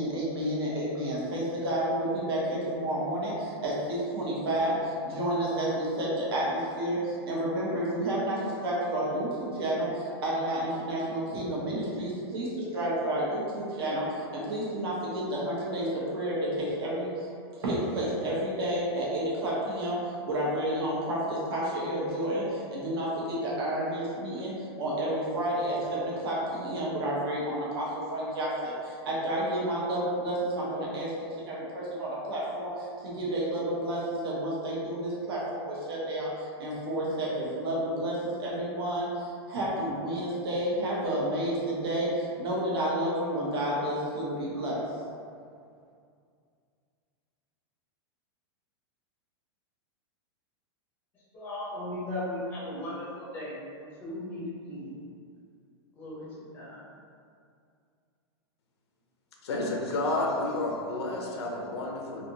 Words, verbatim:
Amen and amen. Saints of God, we'll be back here tomorrow morning at six twenty-five. Join us as we set the atmosphere. And remember, if you have not subscribed to our YouTube channel, Adonai International Kingdom Ministries, please subscribe to our YouTube channel. And please do not forget the one hundred Days of Prayer that takes every takes place every day at eight o'clock p.m. with our very own prophetess Tasha L. Jordan. And do not forget the Iron Hands meeting on every Friday at seven o'clock p.m. with our very own Apostle Frank Johnson. After I give my love and blessings, I'm going to ask each and every person on the platform to give their love and blessings. And once they do, this platform will shut down in four seconds. Love and blessings, everyone. Happy Wednesday. Have an amazing day. Know that I love you and God loves you too. Be blessed. You all, and we love you. Have a wonderful day until we meet again. Glory to God. Saints of God, we are blessed. Have a wonderful day.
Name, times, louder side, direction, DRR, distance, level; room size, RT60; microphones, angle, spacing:
voice 1, 0.0-17.3 17.6-24.5 24.8-44.9, right 1 dB, 65° right, -6 dB, 1.0 m, -30 dB
voice 2, 51.3-55.0 56.0-56.3 56.5-56.8, left 1 dB, 15° left, -7 dB, 0.6 m, -37 dB
voice 3, 59.4-62.3, left 2 dB, 75° left, 0 dB, 0.6 m, -30 dB
3.3 x 2.7 x 2.8 m, 2.3 s
supercardioid pair, 175°, 14 cm